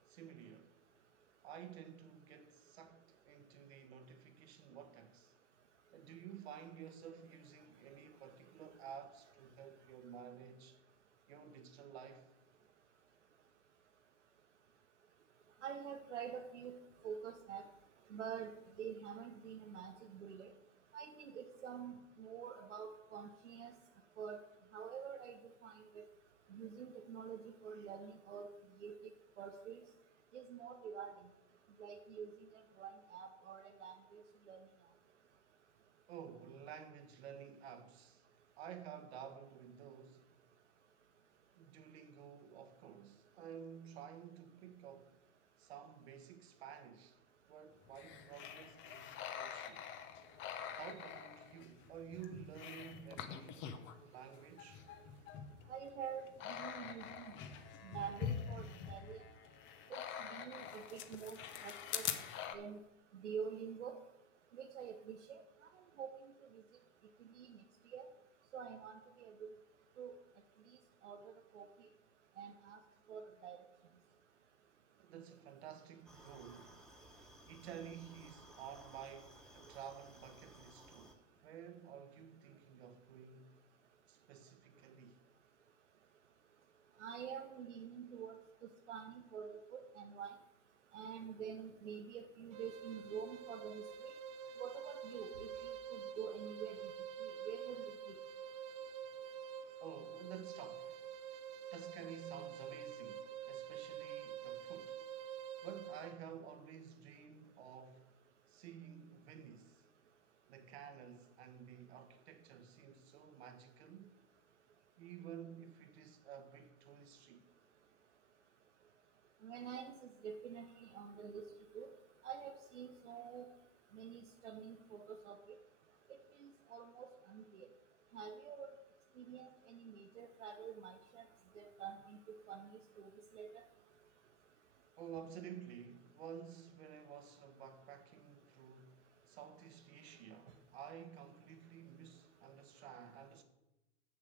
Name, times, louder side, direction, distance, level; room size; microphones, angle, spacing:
voice 1, 0.1-0.7 1.4-5.3 5.9-10.8 11.3-12.3 27.8-27.9 36.1-38.2 38.6-40.4 41.5-45.2 45.6-47.2 47.5-49.9 50.7-54.9 75.0-76.8 77.1-83.6 84.1-85.2 99.8-101.1 101.7-105.0 105.6-108.1 108.5-109.8 110.5-114.1 115.0-117.5 135.0-143.4, right 8 dB, 65° right, 1.5 m, -53 dB
voice 2, 15.6-16.8 17.0-17.6 18.1-18.5 18.8-20.5 20.9-23.7 24.2-24.4 24.7-26.1 26.5-28.5 28.8-29.0 29.4-29.8 30.3-31.1 31.8-32.3 32.8-34.2 34.5-34.6 55.7-57.3 57.8-59.2 59.9-60.0 60.3-61.4 61.6-62.1 62.5-62.8 63.1-63.9 64.5-65.4 66.0-66.1 67.3-67.6 67.9-68.1 68.5-69.5 70.0-70.2 71.0-71.2 71.5-71.7 72.4-72.8 73.1-73.6 79.6-79.7 87.0-88.4 88.9-90.3 90.9-94.1 94.6-96.9 97.2-98.2 119.4-119.9 120.2-121.5 121.7-121.9 122.2-123.5 123.9-125.4 126.4-127.7 128.1-128.7 129.2-131.2 131.5-132.7 133.0-133.1 133.3-133.6, right 7 dB, 85° right, 1.0 m, -47 dB
sound 1, 47.8-53.9 54.3-62.5, left 8 dB, 35° left, 1.0 m, -46 dB
sound 2, 76.1-81.1, equal, ahead, 1.6 m, -60 dB
sound 3, 92.5-106.2, right 8 dB, 20° right, 0.3 m, -48 dB
7.4 x 7.4 x 6.2 m
hypercardioid pair, 120°, 35 cm